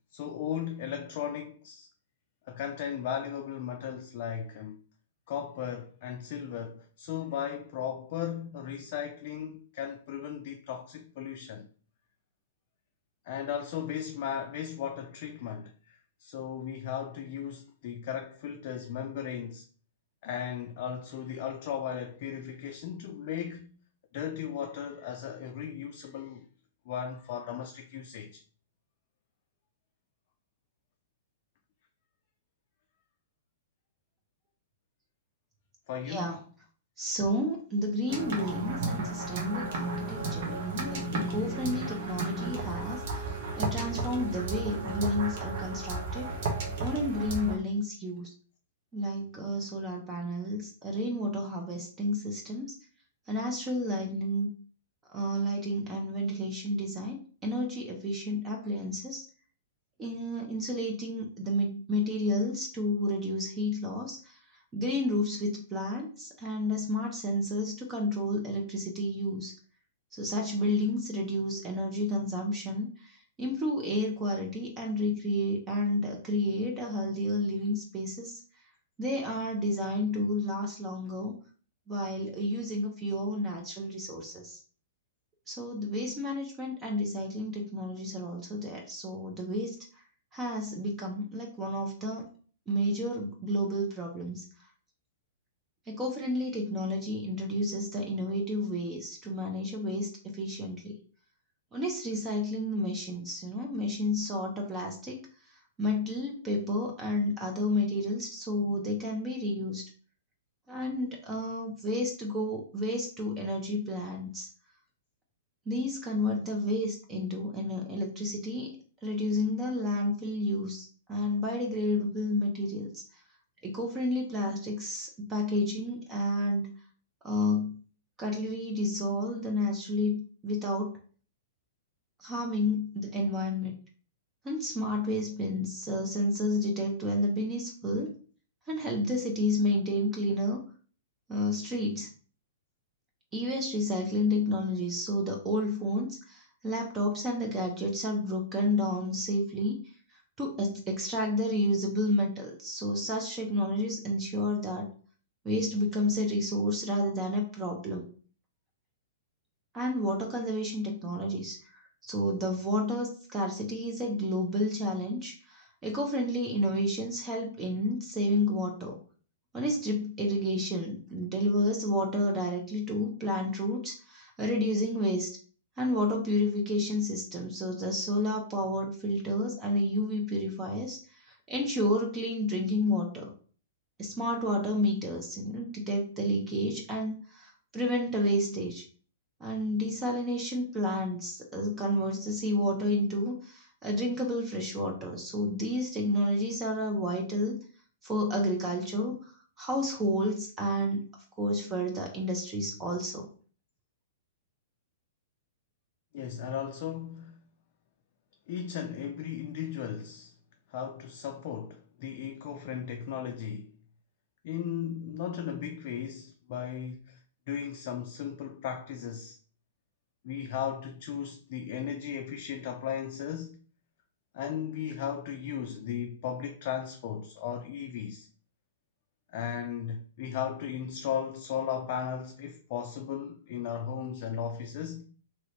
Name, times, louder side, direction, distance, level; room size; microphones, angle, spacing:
voice 1, 0.1-1.9 2.5-4.8 5.3-11.7 13.3-19.7 20.2-23.7 24.1-26.5 26.9-28.4 35.9-36.4 206.1-207.4 208.5-210.3 210.7-213.7 214.4-217.2 217.5-219.4 220.2-223.6 224.3-228.3 229.3-235.1, left 9 dB, 50° left, 0.4 m, -36 dB
voice 2, 36.1-36.4 37.0-43.2 43.6-46.3 46.8-48.3 48.9-52.7 53.3-54.5 55.1-59.3 60.0-64.4 64.7-69.5 70.1-72.9 73.4-78.4 79.0-81.3 81.9-84.6 85.5-89.8 90.3-92.3 92.7-94.4 95.9-100.9 101.7-105.2 105.8-109.8 110.7-114.5 115.7-118.7 119.0-123.0 123.6-126.7 127.2-127.8 128.2-130.9 132.2-133.8 134.4-138.1 138.7-140.6 141.3-142.1 143.3-149.8 150.4-154.9 155.4-158.0 159.7-161.6 162.0-169.0 169.5-175.3 175.8-181.0 181.5-183.3 184.0-188.8 189.4-197.6 198.0-199.3 199.6-201.0 201.4-203.3, left 1 dB, 20° right, 0.8 m, -31 dB
sound 1, 38.1-47.6, right 3 dB, 60° right, 1.0 m, -34 dB
3.0 x 2.7 x 3.1 m
hypercardioid pair, 125°, 0 cm